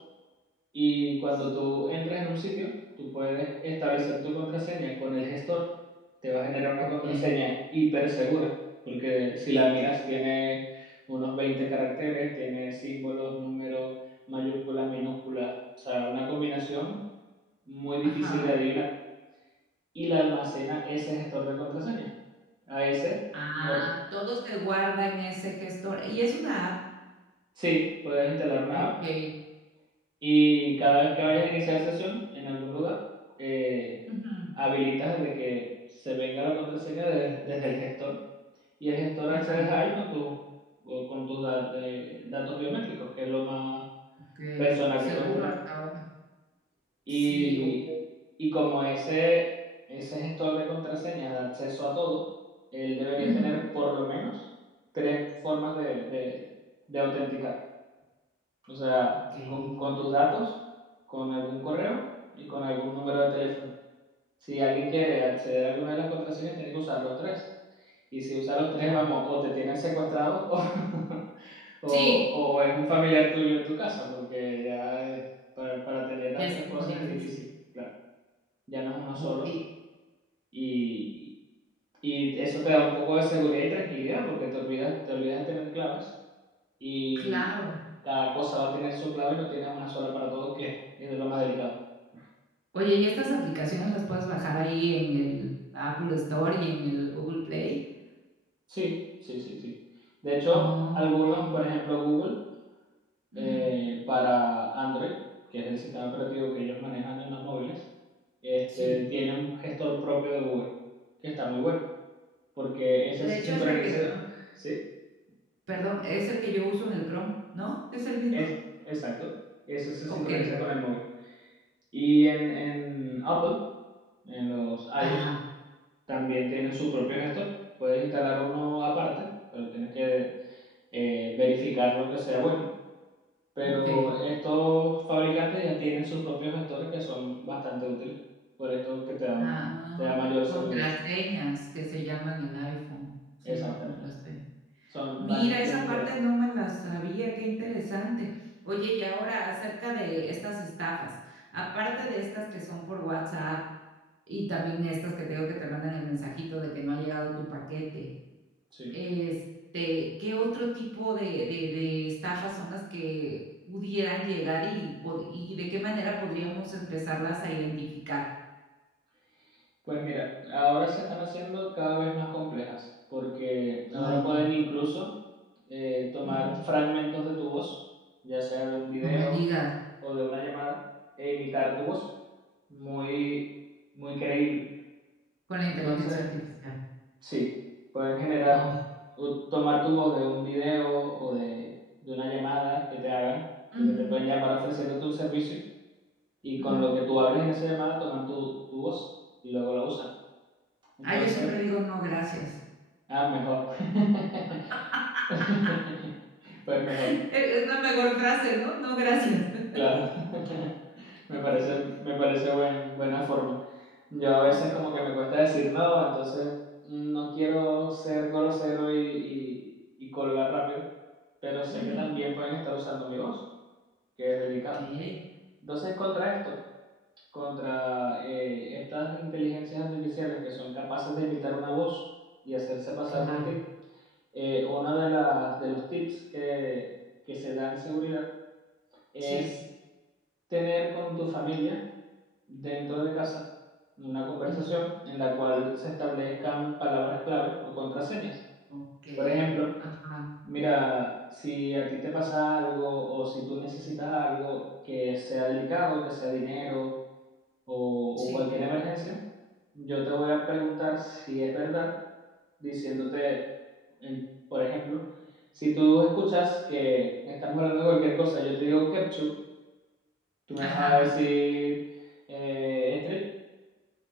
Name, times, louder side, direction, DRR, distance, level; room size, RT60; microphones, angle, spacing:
voice 1, 0.7-5.6 6.2-8.5 8.9-13.9 14.3-15.5 15.8-17.0 17.7-18.9 19.9-22.1 22.7-23.2 23.5-23.9 27.6-28.9 30.2-33.0 33.4-34.0 34.6-35.7 36.0-38.2 38.8-40.3 40.8-43.8 44.6-45.5 47.1-47.8 48.4-49.5 49.9-52.2 52.7-54.4 54.9-56.4 56.9-57.5 58.7-59.2 59.5-60.6 61.1-62.0 62.3-63.7 64.5-67.4 68.1-75.2 75.6-77.3 77.7-77.9 78.7-79.5 80.5-81.3 82.0-86.1 86.8-87.5 88.0-91.7 98.7-99.0 99.2-99.8 100.2-100.7 100.9-102.4 103.4-105.1 105.5-107.8 108.4-110.7 111.2-111.8 112.6-114.2 114.6-114.8 118.3-118.5 118.8-119.3 119.7-121.0 121.9-123.6 124.2-125.2 126.1-127.5 127.8-129.3 129.5-130.3 130.9-132.6 133.6-138.1 138.6-139.6 140.0-140.9 143.4-144.0 144.9-146.1 158.8-159.0 169.9-175.1 175.7-177.7 178.2-179.4 180.0-180.8 181.2-182.0 182.7-183.4 184.0-184.6 185.7-186.2 187.2-187.5 187.9-188.6 189.2-191.7 192.0-193.4 193.8-195.6 196.4-199.0 199.4-200.1 201.0-201.5 203.1-204.7 205.3-205.8 206.4-207.1 209.7-213.8 214.1-216.5 216.8-219.7 220.0-220.8 221.4-223.4 224.2-224.8 225.6-226.6 227.3-232.0 232.5-233.6 234.3-236.9 237.3-238.2 239.1-239.5 240.5-241.8 242.5-243.4 244.0-248.4 249.2-249.7 250.4-256.9 257.7-259.2 259.7-261.9 262.6-263.4 264.0-264.2 264.5-265.0 265.6-269.3 270.5-271.8 272.3-273.2, equal, 25° right, -6 dB, 0.6 m, -29 dB
voice 2, 6.8-7.3 18.0-18.5 23.3-26.7 28.7-29.3 34.1-34.5 39.3-39.7 44.4-44.7 45.1-46.0 47.3-48.0 53.2-53.5 59.3-59.8 68.7-69.0 71.9-72.2 76.4-77.4 79.1-79.6 87.2-87.8 92.7-95.5 95.7-97.8 100.5-101.5 103.3-103.7 108.8-109.0 113.2-114.0 115.7-118.5 120.1-120.5 125.0-125.4 133.6-134.1 139.4-140.2 140.5-143.1 143.5-144.4 145.2-148.3 148.6-153.6 154.3-158.1 158.9-159.3 159.7-163.4 163.7-168.2 173.9-174.4 176.2-176.6 179.0-179.7 185.5-186.3 186.6-186.7 188.5-188.7 193.7-194.2 196.6-196.9 201.0-202.5 205.1-205.2 206.9-209.4 211.3-211.8 214.7-214.8 221.7-222.1 224.8-225.2 233.1-233.5 239.2-239.5 244.4-244.7 248.7-249.4 249.8-250.2 258.2-258.4 270.6-271.1, right 1 dB, 75° right, -4 dB, 0.8 m, -31 dB
3.1 x 2.1 x 3.3 m, 1.1 s
head